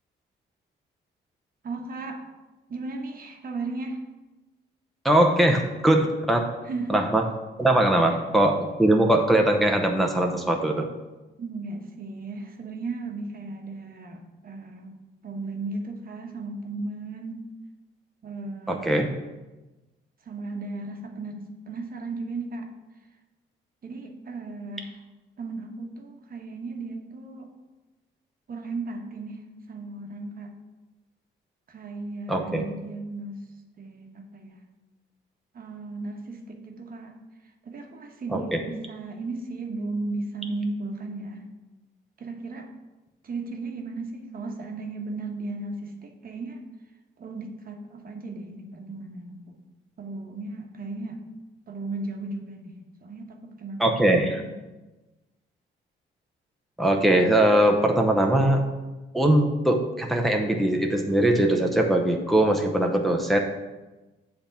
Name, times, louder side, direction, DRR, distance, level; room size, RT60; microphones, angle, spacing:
voice 1, 1.6-2.3 2.7-4.0 6.6-7.0 8.0-8.2 11.4-15.0 15.2-17.5 18.2-19.0 20.2-22.7 23.8-25.0 25.4-27.5 28.5-30.5 31.7-33.4 33.8-34.6 35.5-37.2 37.6-41.4 42.2-42.7 43.2-46.6 47.2-49.6 50.0-51.3 51.7-54.5, right 3 dB, 45° right, 3 dB, 1.0 m, -35 dB
voice 2, 5.0-6.5 6.9-7.2 7.6-10.9 18.7-19.1 32.3-32.6 38.3-38.6 53.8-54.4 56.8-58.6 59.1-63.4, right 1 dB, ahead, 2 dB, 0.7 m, -21 dB
7.9 x 3.5 x 5.8 m, 1.1 s
cardioid pair, 90°, 20 cm